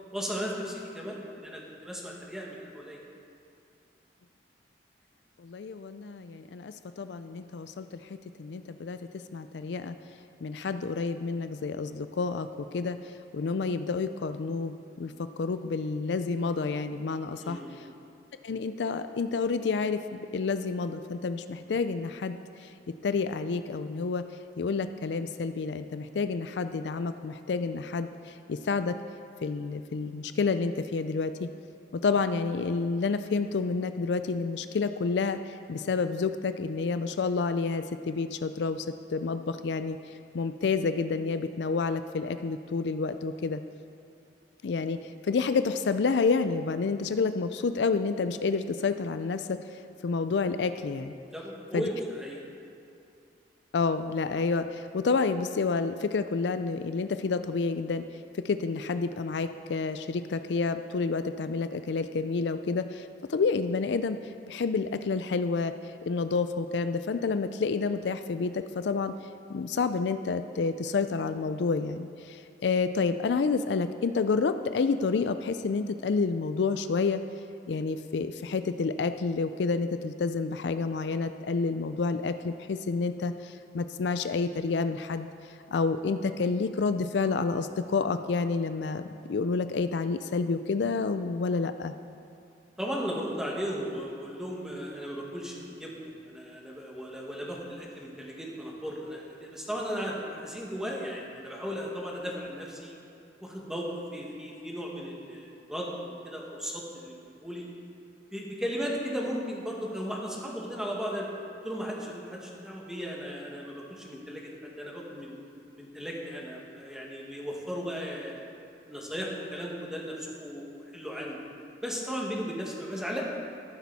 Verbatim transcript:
وصل هذا نفسيكي كمان؟ لأن أنا كنت بسمع تريقة من حواليا. والله هو انا يعني انا اسفه طبعا ان انت وصلت لحته ان انت بدات تسمع تريقه من حد قريب منك زي اصدقائك وكده، وان هم يبداوا يقارنوك ويفكروك بالذي مضى يعني بمعنى اصح. يعني انت انت اوريدي عارف الذي مضى، فانت مش محتاج ان حد يتريق عليك او ان هو يقول لك كلام سلبي. لا، انت محتاج ان حد يدعمك ومحتاج ان حد يساعدك في ال- في المشكله اللي انت فيها دلوقتي. وطبعا يعني اللي انا فهمته منك دلوقتي ان المشكله كلها بسبب زوجتك، ان هي ما شاء الله عليها ست بيت شاطره وست مطبخ يعني ممتازه جدا، ان هي بتنوع لك في الاكل طول الوقت وكده يعني. فدي حاجة تحسب لها يعني. وبعدين انت شكلك مبسوط قوي ان انت مش قادر تسيطر على نفسك في موضوع الاكل يعني. ده فدي بوينت حقيقي. اه لا ايوه. وطبعا بصي، هو الفكره كلها ان اللي انت فيه ده طبيعي جدا. فكره ان حد يبقى معاك آه، شريكتك هي طول الوقت بتعمل لك اكلات جميله وكده، فطبيعي البني ادم بيحب الاكله الحلوه، النظافه والكلام ده. فانت لما تلاقي ده متاح في بيتك فطبعا صعب ان انت ت- تسيطر على الموضوع يعني. آه طيب انا عايزه اسالك، انت جربت اي طريقه بحيث ان انت تقلل الموضوع شويه يعني في في حته الاكل وكده، ان انت تلتزم بحاجه معينه تقلل موضوع الاكل بحيث ان انت ما تسمعش اي تريقه من حد، او انت كان ليك رد فعل على اصدقائك يعني لما يقولوا لك اي تعليق سلبي وكده ولا لا؟ طبعًا أنا بارُد عليهم وباقول لهم آه، أنا ما باكلش من جيبكم، أنا أنا ب ولا ولا باخد الأكل من تلاجتكم، أنا حُر. أنا ك بس طبعًا أنا بابقى حزين جوايا يعني. أنا باحاول طبعًا أدافع عن نفسي، واخد موقِف في في في نوع من ال الرَد وكده أو الصَد اللي بيقولوه لي ب بكلمات كده. ممكن برضه كان وإحنا أصحاب واخدين على بعض يعني. قُلت لهم: "ما حدش ما حدش له دعوة بيّا، أنا أنا ما باكلش من تلاجة حد، أنا باكل من من تلاجتي أنا." فيعني بيوفّروا بقى نصايحكم وكلامكم ده لنفسكم وحلّوا عني. بس طبعًا بيني وبين نفسي بابقى زعلان.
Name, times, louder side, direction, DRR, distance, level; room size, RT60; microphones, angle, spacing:
voice 1, 0.1-3.0 17.3-17.9 51.2-52.4 92.8-103.0 103.4-107.7 108.3-111.3 111.6-115.4 115.8-118.5 118.9-120.7 120.9-121.4 121.8-123.2, equal, 5° right, -3 dB, 1.8 m, -36 dB
voice 2, 5.4-9.0 9.3-9.9 10.4-13.0 13.3-17.6 18.4-22.7 23.0-24.2 24.6-29.0 29.4-31.5 31.9-40.0 40.3-43.6 44.6-49.6 50.0-51.1 51.7-51.8 53.7-58.0 58.4-64.2 64.5-65.7 66.1-69.1 69.5-77.2 77.7-85.3 85.7-91.9, left 4 dB, 70° left, 10 dB, 0.4 m, -29 dB
14.0 x 11.5 x 4.1 m, 2.6 s
head